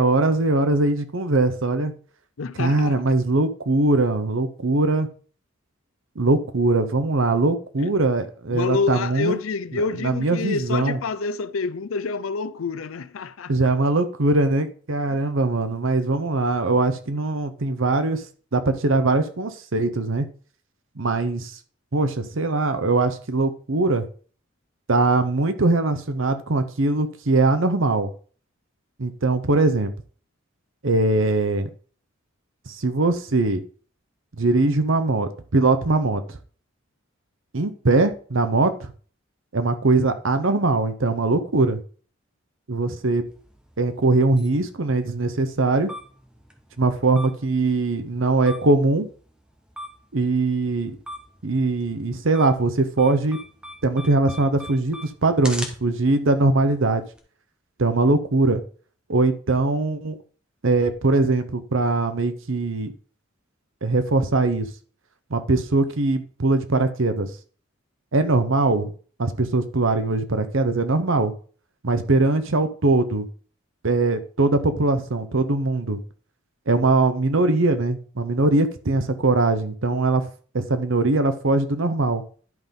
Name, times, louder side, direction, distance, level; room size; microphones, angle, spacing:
voice 1, 0.0-1.9 2.6-5.1 6.2-9.4 9.7-11.0 13.5-18.2 18.5-20.3 21.0-21.6 21.9-24.0 24.9-28.1 29.0-29.9 30.8-31.7 32.7-33.6 34.3-36.4 37.5-38.9 39.5-41.8 42.7-43.2 43.8-45.9 46.8-49.1 50.1-51.0 51.4-53.4 53.8-57.0 57.8-58.6 59.1-60.2 60.6-62.9 63.8-64.7 65.3-67.3 68.1-68.9 69.2-71.3 71.8-73.3 73.8-76.0 76.7-80.3 80.5-82.2, right 2 dB, 75° right, 0.9 m, -21 dB
voice 2, 2.4-2.9 7.8-7.9 8.5-13.5, left 4 dB, 80° left, 0.6 m, -27 dB
sound 1, 43.2-57.2, equal, 5° right, 1.1 m, -43 dB
10.5 x 5.3 x 3.8 m
head